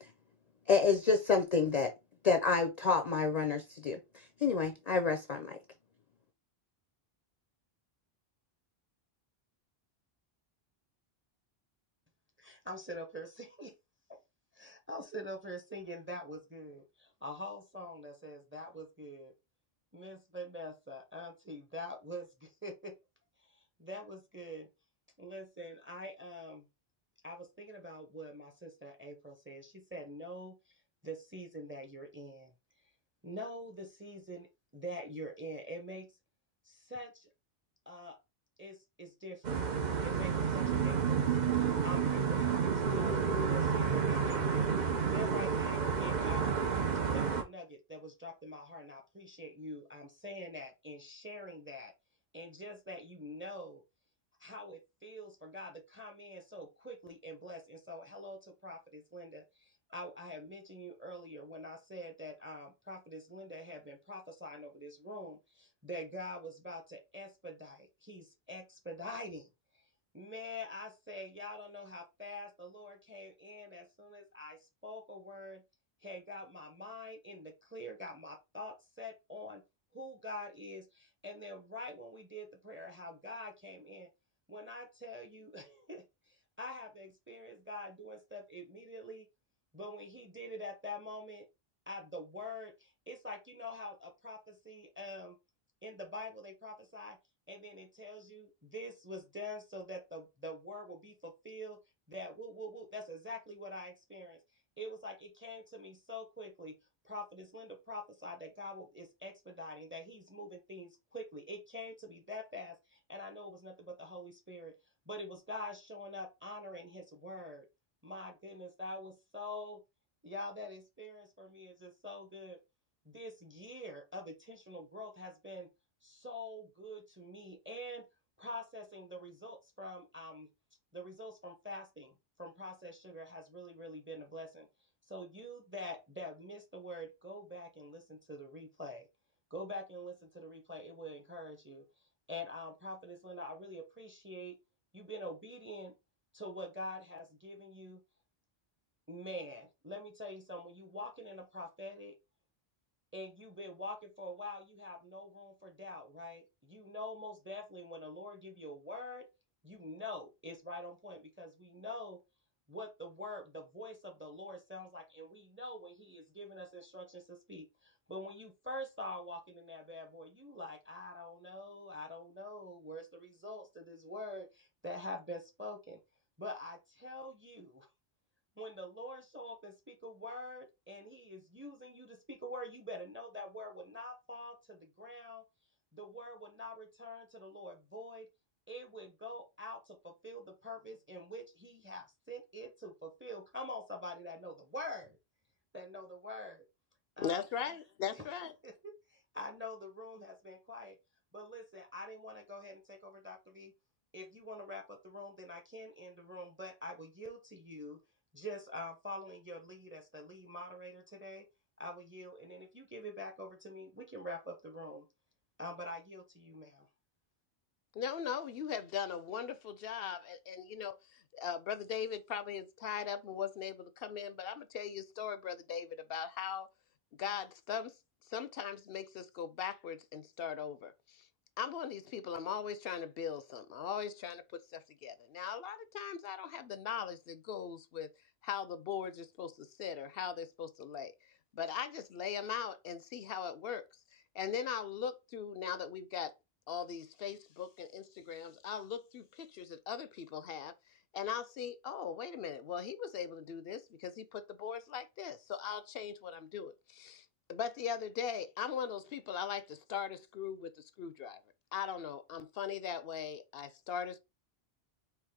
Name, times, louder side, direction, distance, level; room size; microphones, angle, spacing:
voice 1, 0.7-1.9 2.2-5.6, left 5 dB, 45° left, 0.6 m, -29 dB
voice 2, 12.4-13.7 14.1-14.2 14.5-19.3 19.9-22.9 23.5-24.7 25.2-26.7 27.2-30.6 31.0-32.5 33.2-34.5 34.7-36.1 36.6-37.3 37.9-38.2 38.6-39.7 40.0-41.3 41.5-46.7 47.1-51.9 52.3-53.8 54.4-69.5 70.1-75.6 76.0-79.6 79.9-84.1 84.5-89.2 89.7-91.5 91.9-95.4 95.8-97.2 97.5-101.8 102.1-104.4 104.8-106.8 107.0-114.7 115.1-117.7 118.0-119.8 120.2-122.6 123.0-125.7 126.0-128.1 128.4-130.5 130.9-134.7 135.1-139.1 139.5-141.8 142.3-144.6 144.9-145.9 146.3-148.0 149.1-152.1 153.1-159.3 159.6-162.2 162.7-176.0 176.4-177.9 178.6-185.4 185.9-188.3 188.7-195.2 195.7-196.6 197.2-197.7 198.1-198.2 198.6-201.0 201.3-203.7 204.1-208.0 208.3-211.4 211.8-215.1 215.6-216.9, left 1 dB, 15° right, 0.9 m, -45 dB
sound 1, 39.4-47.4, right 6 dB, 50° right, 0.9 m, -30 dB
voice 3, 197.2-198.5 217.9-226.7 227.2-227.9 228.3-231.3 231.6-234.4 234.7-238.1 238.4-243.9 244.1-246.3 246.7-250.7 251.1-261.4 261.7-264.2, left 8 dB, 75° left, 0.8 m, -40 dB
4.6 x 2.9 x 3.6 m
omnidirectional pair, 1.0 m